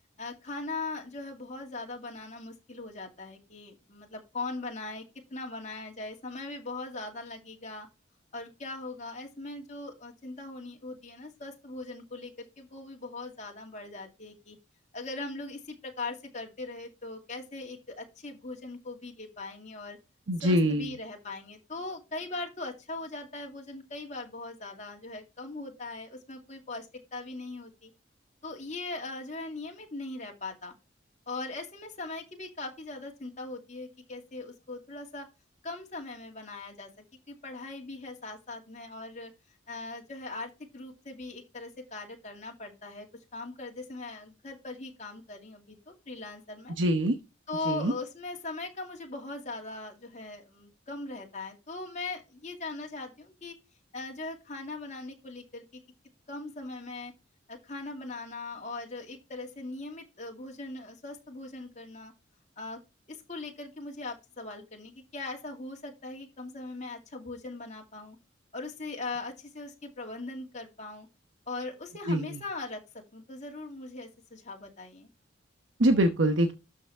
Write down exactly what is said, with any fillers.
अ, खाना जो है बहुत ज़्यादा बनाना मुश्किल हो जाता है कि मतलब कौन बनाए, कितना बनाया जाए, समय भी बहुत ज़्यादा लगेगा और क्या होगा? ऐसे में जो अ, चिंता होनी होती है ना स्वस्थ भोजन को लेकर के वो भी बहुत ज़्यादा बढ़ जाती है कि अगर हम लोग इसी प्रकार से करते रहे तो कैसे एक अच्छे भोजन को भी ले पाएँगे और जी। स्वस्थ भी रह पाएँगे। तो कई बार तो अच्छा हो जाता है भोजन, कई बार बहुत ज़्यादा जो है कम होता है, उसमें कोई पौष्टिकता भी नहीं होती। तो ये अ, जो है नियमित नहीं रह पाता और ऐसे में समय की भी काफ़ी ज़्यादा चिंता होती है कि कैसे उसको थोड़ा-सा कम समय में बनाया जा सके क्योंकि पढ़ाई भी है साथ-साथ में और अ, जो है आर्थिक रूप से भी एक तरह से कार्य करना पड़ता है। कुछ काम कर जैसे मैं घर पर ही काम कर रही हूँ अभी तो फ्रीलांसर में। जी। तो जी। उसमें समय का मुझे बहुत ज़्यादा जो है उम, कम रहता है। तो मैं ये जानना चाहती हूँ कि अ, जो है खाना बनाने को लेकर के कि कित कम समय में अ, खाना बनाना और एक तरह से नियमित अ, भोजन स्वस्थ भोजन करना अ, इसको लेकर के मुझे आपसे सवाल करने कि क्या ऐसा हो सकता है कि कम समय में अच्छा भोजन बना पाऊँ और उसे अ, अच्छे से उसके प्रबंधन कर पाऊँ और उसे जी। हमेशा रख सकूँ? तो ज़रूर मुझे ऐसे सुझाव बताइए। जी, बिल्कुल। देखिए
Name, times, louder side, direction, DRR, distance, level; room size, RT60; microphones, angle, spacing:
voice 1, 0.2-5.0 5.3-7.9 8.3-14.6 14.9-20.0 20.4-27.9 28.4-30.7 31.3-35.3 35.6-39.3 39.7-43.1 43.3-46.8 47.5-53.5 53.9-55.8 56.3-57.1 57.5-62.1 62.6-62.8 63.1-68.2 68.5-71.1 71.5-72.8 73.1-75.1, left 3 dB, 40° left, 1 dB, 2.3 m, -40 dB
voice 2, 20.3-20.9 46.8-47.1 47.7-47.9 72.1-72.3 75.8-76.5, right 1 dB, 80° right, 7 dB, 1.0 m, -24 dB
12.5 x 5.9 x 3.5 m, 0.27 s
head